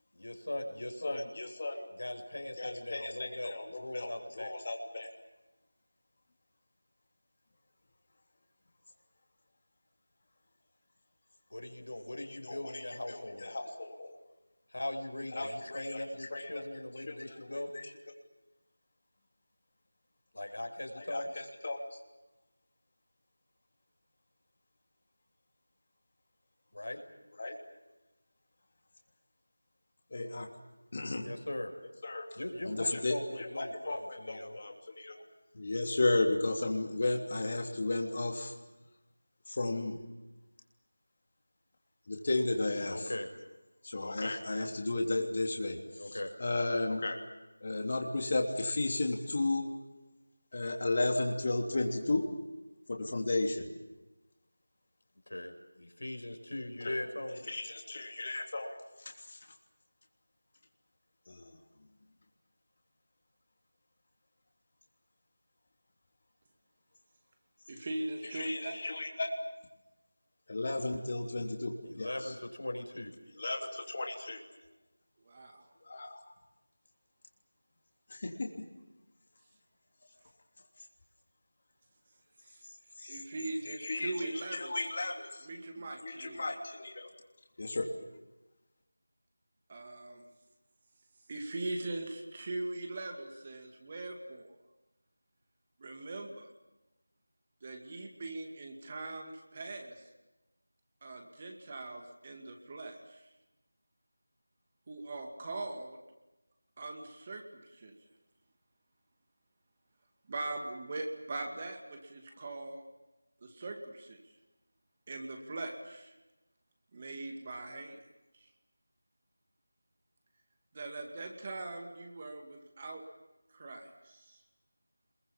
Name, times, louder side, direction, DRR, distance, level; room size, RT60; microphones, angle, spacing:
voice 1, 0.1-1.3 1.9-4.5 11.5-13.6 14.7-17.7 20.3-21.4 26.7-27.0 31.2-31.7 32.3-34.6 42.9-43.3 46.0-46.3 55.3-57.4 71.8-73.1, left 1 dB, 70° left, 3 dB, 5.5 m, -40 dB
voice 2, 0.8-1.8 2.6-5.1 12.1-14.1 15.3-17.9 20.9-22.0 27.4-27.5 30.1-30.5 30.9-31.3 32.0-32.3 32.6-35.1 35.5-38.5 39.5-40.0 42.1-43.1 43.8-45.8 46.0-47.2 47.6-49.7 50.5-52.2 52.9-53.7 56.8-57.0 57.5-58.7 59.3-59.4 61.3-61.5 68.2-69.3 70.5-72.4 73.4-74.4 75.9-76.2 78.1-78.5 83.0-83.2 83.6-85.5 86.0-87.1 87.6-87.9, left 2 dB, 40° left, 2 dB, 3.1 m, -34 dB
voice 3, 67.7-68.7 75.2-75.6 82.4-82.6 83.1-84.7 85.4-86.5 89.7-90.3 91.3-94.6 95.8-96.5 97.6-100.1 101.0-103.3 104.9-106.0 106.8-107.9 110.3-112.8 113.4-114.2 115.1-116.1 116.9-118.0 118.4-118.5 120.7-123.0 123.5-124.4, right 2 dB, 25° right, 3 dB, 2.3 m, -41 dB
28.5 x 22.0 x 7.4 m, 1.0 s
figure-of-eight pair, 175°, 0 cm